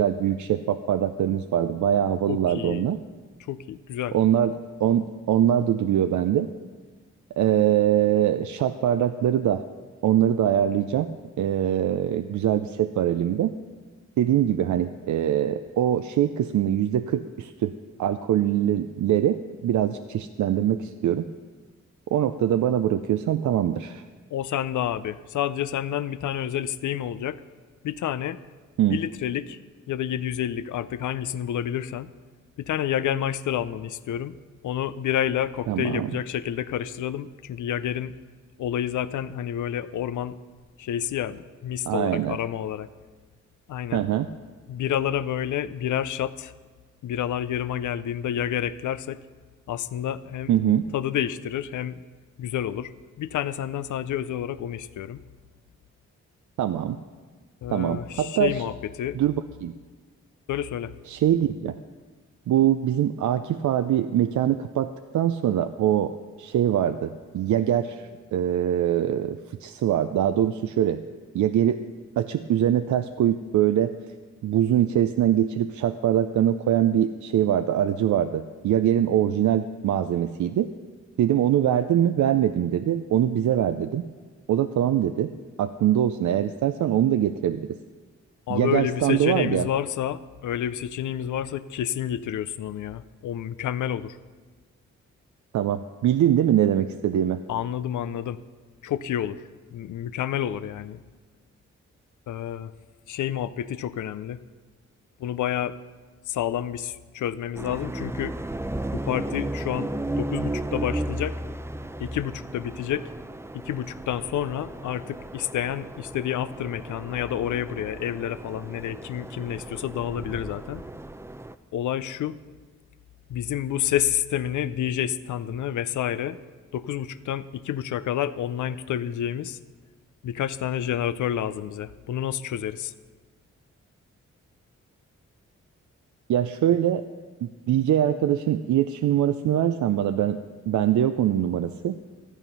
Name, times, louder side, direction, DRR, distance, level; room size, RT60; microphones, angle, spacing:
voice 1, 0.0-3.0 4.1-6.5 7.4-9.6 10.0-13.5 14.2-17.7 18.0-21.3 22.1-24.0 28.8-29.0 35.7-36.1 41.9-42.4 43.9-44.3 50.5-50.9 56.6-57.0 57.7-58.6 59.1-59.7 61.1-61.8 62.5-66.1 66.4-68.0 68.3-71.0 71.3-71.8 72.2-73.9 74.4-80.7 81.2-84.1 84.5-85.3 85.6-87.7 88.5-89.7 95.5-97.4 136.3-137.0 137.4-140.4 140.7-142.0, right 10 dB, 75° right, 10 dB, 0.5 m, -23 dB
voice 2, 2.3-2.9 3.5-4.1 24.3-27.4 27.8-28.4 28.9-29.6 29.9-32.1 32.6-34.4 34.6-38.1 38.6-40.4 40.8-42.9 43.7-44.1 44.7-46.5 47.0-49.2 49.7-50.5 50.9-52.0 52.4-52.9 53.2-55.2 57.6-59.2 60.5-60.9 88.5-94.2 97.5-98.4 98.8-99.4 99.7-101.0 102.3-102.7 103.1-104.4 105.2-105.8 106.3-108.3 108.9-109.9 110.2-111.4 112.0-113.1 113.5-120.8 121.7-122.4 123.3-126.4 126.7-129.6 130.2-132.9, left 10 dB, 80° left, 15 dB, 0.5 m, -29 dB
sound 1, 107.5-121.5, right 1 dB, 10° right, 0.5 m, -34 dB
14.0 x 8.9 x 5.5 m, 1.4 s
cardioid pair, 50°, 30 cm